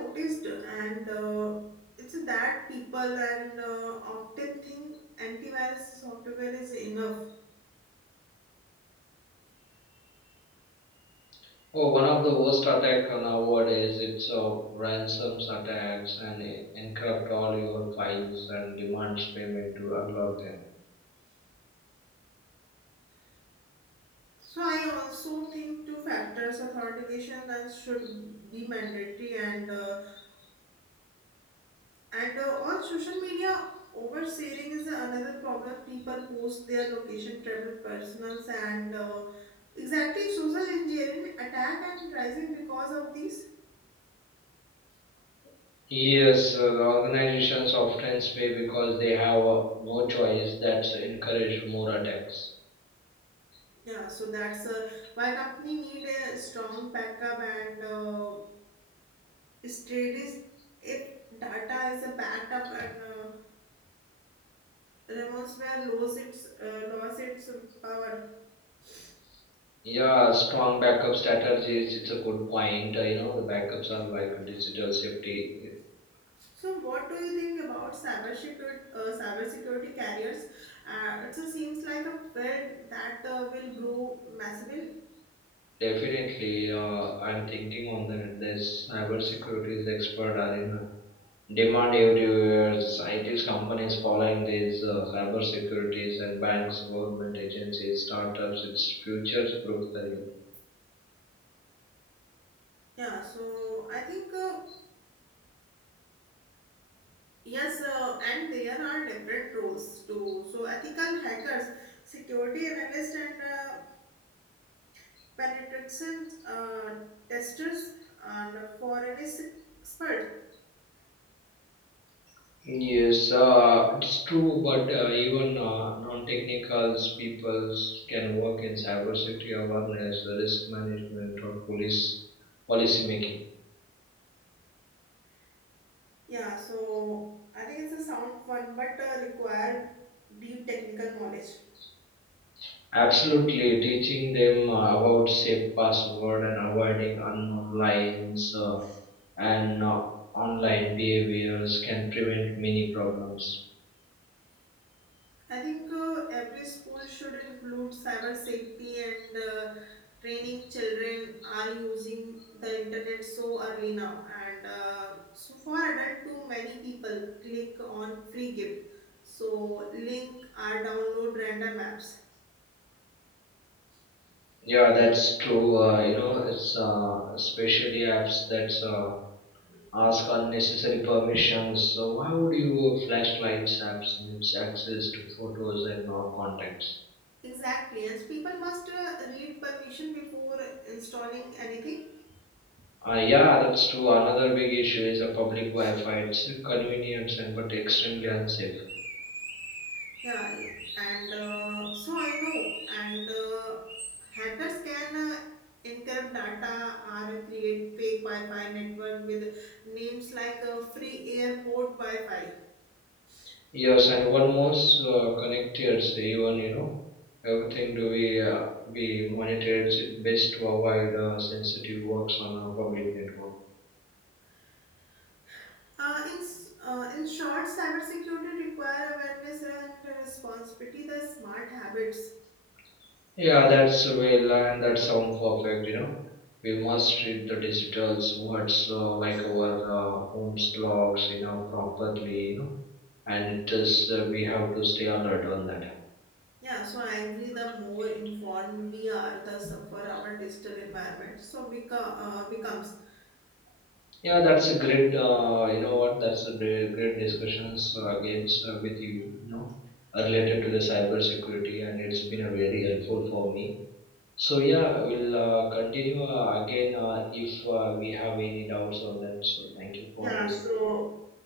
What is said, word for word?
noticed and uh, it's that people and uh, often think antivirus software is enough. Oh, one of the worst attack nowadays it's uh, ransoms attacks and e- encrypt all your files and demands payment to unlock them. So I also think two factors authentication that should be mandatory and uh, and uh, on social media oversharing is another problem. People post their location, travel, personals, and uh, exactly social engineering attack and rising because of these. Yes, uh, the organizations often pay because they have uh, no choice. That's encourage more attacks. Yeah, so that's uh, why company need a strong backup and uh, strategies. If data is a backed up and uh, ransomware lose its uh, lost its power. Yeah, strong backup strategies. It's a good point. Uh, you know, the backups are like a digital safety. So, what do you think about cyber security, uh, cyber security carriers? Uh, it so seems like a field that uh, will grow massively. Definitely, uh, I'm thinking on that. This cybersecurity expert are in uh, demand everywhere. I T companies following these uh, cyber securities and banks, government agencies, startups. It's futures proof that Yeah, so I think uh, yes, uh, and there are different roles too. So, ethical hackers, security analysts, and uh, penetration uh, testers, and forensic expert. yes, uh, it's true, but uh, even uh, non-technicals peoples can work in cybersecurity awareness, risk management, or police policy making. Yeah, so I think it's a sound fun, but uh, require deep technical knowledge. Absolutely, teaching them uh, about safe password and avoiding unknown lines uh, and uh, online behaviors can prevent many problems. I think uh, every school should include cyber safety and uh, training children are using the internet so early now. And uh, so for adult too many people click on free gift. So link or download random apps. Yeah, that's true. Uh, you know, it's uh, especially apps that's uh, ask unnecessary permissions. So why would you flashlights apps needs access to photos and or contacts? Exactly. And people must uh, read permission before installing anything. Uh, yeah, that's true. Another big issue is a public Wi-Fi. It's convenient and but extremely unsafe. Yeah, and uh, so I know, and uh, hackers can uh, encrypt data or create fake Wi-Fi network with names like uh, free airport Wi-Fi. Yes, and one most uh, connected, even you know, everything do we uh, be monitored. It's best to avoid uh, sensitive works on a public network. Uh, in s- uh, in short, cybersecurity require awareness and responsibility, the smart habits. Yeah, that's well, and that sound perfect. You know, we must treat the digitals words uh, like our uh, homes logs, you know, properly. You know, and it is uh, we have to stay alert on that. Yeah, so I agree. The more informed we are, the suffer our digital environment. So beca- uh, becomes Yeah, that's a great. Uh, you know what? That's a great, great discussions uh, against uh, with you. You know, uh, related to the cyber security, and it's been a very helpful for me. So yeah, we'll uh, continue uh, again uh, if uh, we have any doubts on that. So thank you for yeah. listening. So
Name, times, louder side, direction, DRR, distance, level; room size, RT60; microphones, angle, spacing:
voice 1, 0.0-1.7 2.0-7.3 24.4-30.2 32.1-43.4 53.8-58.4 59.6-60.4 60.8-63.4 65.1-68.3 68.8-69.1 76.4-84.9 103.0-104.7 107.4-113.8 114.9-115.1 115.4-119.5 120.0-120.3 136.3-139.9 140.3-141.6 148.8-149.0 155.5-168.8 169.2-172.2 187.4-192.1 195.8-195.9 199.9-203.8 204.2-205.5 205.8-212.5 213.3-213.5 225.5-232.3 246.6-253.2 257.2-257.4 258.0-258.2 270.2-271.2, right 2 dB, 60° right, -4 dB, 0.5 m, -35 dB
voice 2, 11.7-20.6 45.9-52.5 69.8-75.7 85.8-90.8 91.5-100.2 122.6-132.1 132.7-133.4 142.6-148.8 149.4-150.0 150.3-153.6 174.6-179.2 179.6-186.9 193.0-198.8 213.4-216.9 217.4-223.5 233.4-236.1 236.6-242.7 243.3-245.9 254.2-259.6 260.1-263.7 264.4-270.4, left 1 dB, 60° left, -1 dB, 1.3 m, -27 dB
sound 1, 198.9-203.4 203.9-204.5, right 1 dB, 15° right, 0.7 m, -38 dB
6.0 x 2.8 x 2.3 m, 0.87 s
head